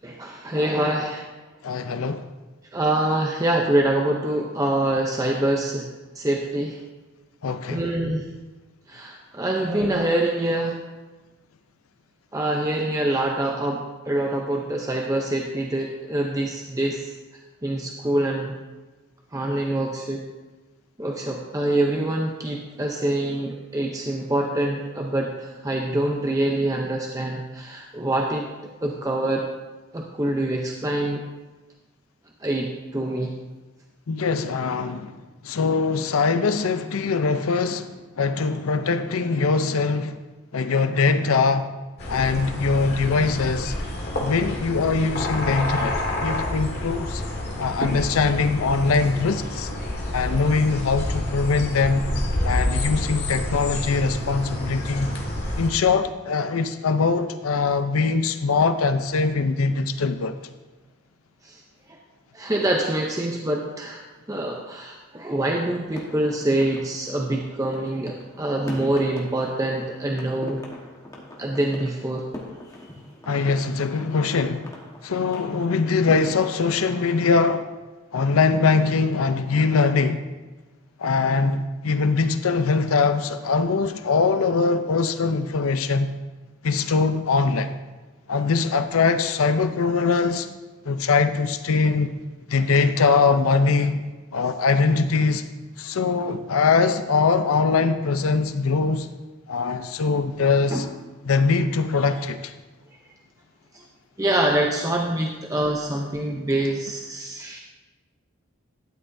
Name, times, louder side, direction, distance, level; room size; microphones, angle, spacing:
voice 1, 0.0-1.2 2.7-5.9 6.1-6.8 7.7-8.2 8.9-10.8 12.3-17.1 17.6-18.5 19.3-20.2 21.0-28.5 28.8-29.5 29.9-31.2 32.4-33.3 45.7-45.8 61.4-61.6 61.9-62.0 62.3-70.6 71.4-72.3 100.7-100.8 103.7-103.8 104.2-107.6, right 1 dB, 15° right, 0.6 m, -25 dB
voice 2, 1.6-2.3 7.4-7.8 34.1-35.2 35.4-37.9 38.2-40.1 40.5-41.7 42.1-43.7 44.2-47.2 47.6-49.7 50.1-52.1 52.4-55.1 55.6-60.3 73.3-74.7 75.0-77.7 78.1-80.2 81.0-86.1 86.6-87.7 88.3-90.5 90.9-92.1 92.5-94.0 94.3-95.4 95.8-99.1 99.5-100.8 101.3-102.5, left 4 dB, 80° left, 0.6 m, -22 dB
sound 1, 42.0-55.7, left 1 dB, 50° left, 1.8 m, -28 dB
sound 2, 65.4-76.8, left 1 dB, 15° left, 1.2 m, -41 dB
12.0 x 9.3 x 2.6 m
head